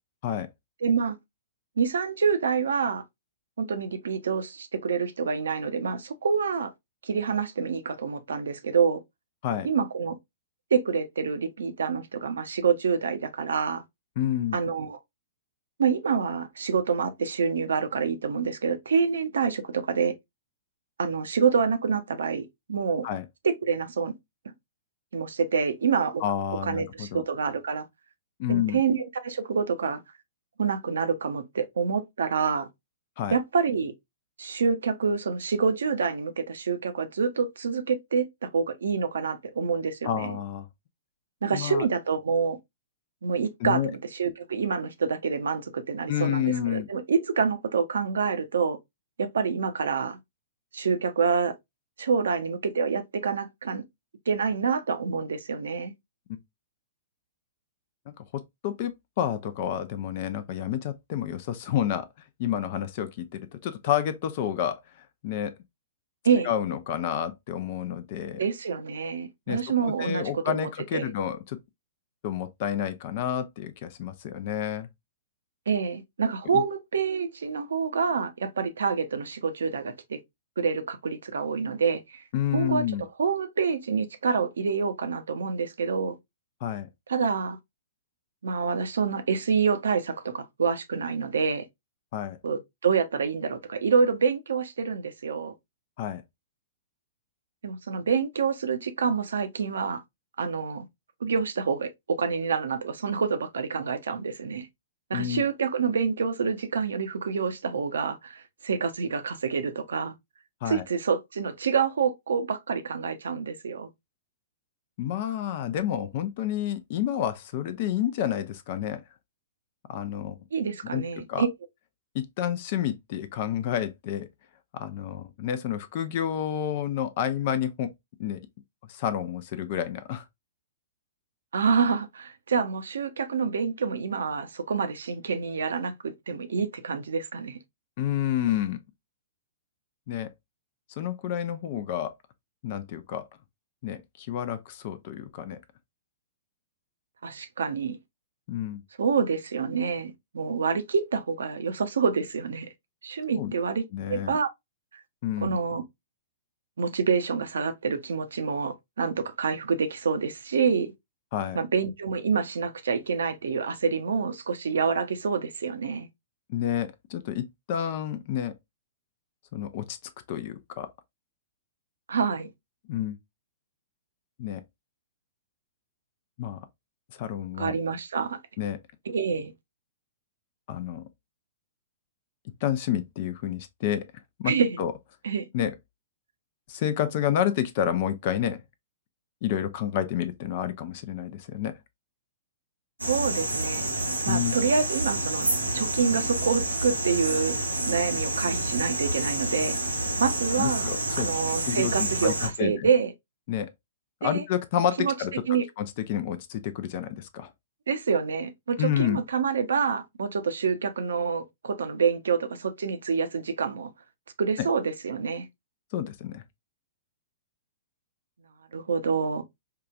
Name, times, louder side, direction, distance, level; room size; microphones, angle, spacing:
voice 1, 0.8-1.2 1.8-3.0 3.6-6.7 7.0-9.0 9.6-10.2 10.7-13.8 14.5-15.0 15.8-20.1 21.0-23.1 23.4-24.1 24.5-24.6 25.1-26.2 26.6-27.9 28.5-30.0 30.6-32.7 33.3-33.9 34.4-40.4 41.4-42.6 43.2-48.8 49.2-50.2 50.7-51.5 52.0-53.8 54.3-55.9 66.2-66.5 68.4-71.1 75.7-80.2 80.6-82.2 82.5-82.9 83.2-86.2 87.1-87.6 88.4-91.7 92.4-95.5 97.6-100.0 100.4-100.9 101.2-104.7 105.1-110.1 110.6-113.9 120.5-121.5 131.5-137.6 147.2-148.0 149.0-152.7 153.0-154.5 155.4-155.8 156.8-160.9 161.5-166.1 172.1-172.5 177.6-178.4 179.1-179.5 184.4-184.7 185.2-185.5 193.1-193.8 194.2-195.5 195.7-199.8 200.2-203.1 204.2-204.4 205.0-205.1 205.5-205.7 207.9-213.9 214.4-215.5 218.7-219.4, right 5 dB, 65° right, 0.6 m, -27 dB
voice 2, 14.2-14.6 23.0-23.2 26.2-27.2 28.4-28.8 33.2-33.4 40.0-40.7 41.5-41.9 43.6-43.9 46.1-46.9 58.1-62.1 62.4-64.8 65.2-65.5 66.4-68.4 69.5-71.6 72.2-74.9 76.5-76.6 82.3-83.0 86.6-86.9 92.1-92.4 96.0-96.2 105.1-105.4 110.6-110.8 115.0-119.0 119.9-120.4 120.9-121.0 121.3-121.5 122.1-124.3 124.7-127.9 128.2-128.4 128.9-130.2 138.0-138.8 140.1-140.3 141.0-142.1 142.6-143.3 143.8-145.6 148.5-148.8 153.4-153.5 153.9-154.4 155.2-155.6 161.3-161.6 166.5-168.5 169.5-170.0 170.3-170.9 172.9-173.2 174.4-174.6 176.4-176.6 177.2-177.7 178.6-178.8 180.7-181.0 182.6-184.0 184.4-184.9 185.5-185.7 186.7-188.6 189.4-191.8 194.3-194.6 200.6-201.3 201.6-202.9 203.5-203.7 204.2-205.3 205.8-207.5 208.8-209.2 214.6-214.7 215.9-216.4, left 10 dB, 45° left, 0.5 m, -29 dB
sound 1, 193.0-202.5, right 2 dB, 85° right, 1.0 m, -29 dB
4.6 x 2.4 x 2.4 m
figure-of-eight pair, 110°, 0 cm